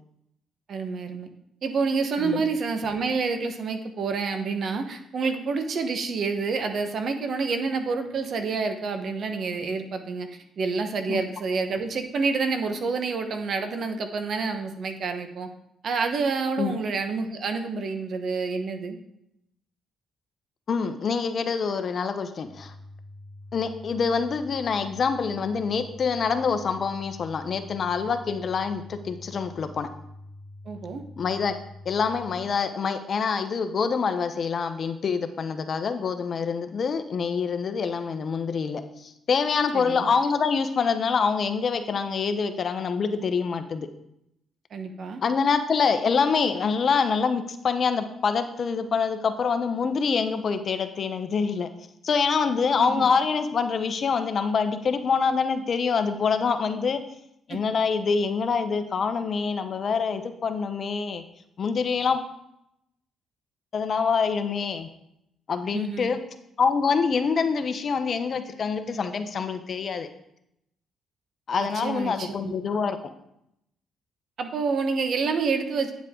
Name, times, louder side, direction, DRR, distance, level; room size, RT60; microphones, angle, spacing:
voice 1, 0.7-1.3 1.6-15.5 15.8-19.0 30.7-31.0 39.7-40.1 44.7-45.2 52.8-53.1 57.5-57.6 65.7-66.1 71.6-72.5 74.4-75.9, right 4 dB, 60° right, 7 dB, 1.2 m, -28 dB
voice 2, 20.7-22.7 23.5-29.9 31.2-31.5 31.8-43.9 45.2-51.7 52.0-57.0 57.5-61.2 61.6-62.2 63.7-64.9 65.5-66.2 66.6-70.1 71.5-73.0, left 5 dB, 50° left, 9 dB, 0.8 m, -25 dB
sound 1, 22.4-32.4, left 1 dB, 80° right, 1.8 m, -45 dB
9.2 x 7.3 x 3.8 m, 0.78 s
cardioid pair, 90°, 0 cm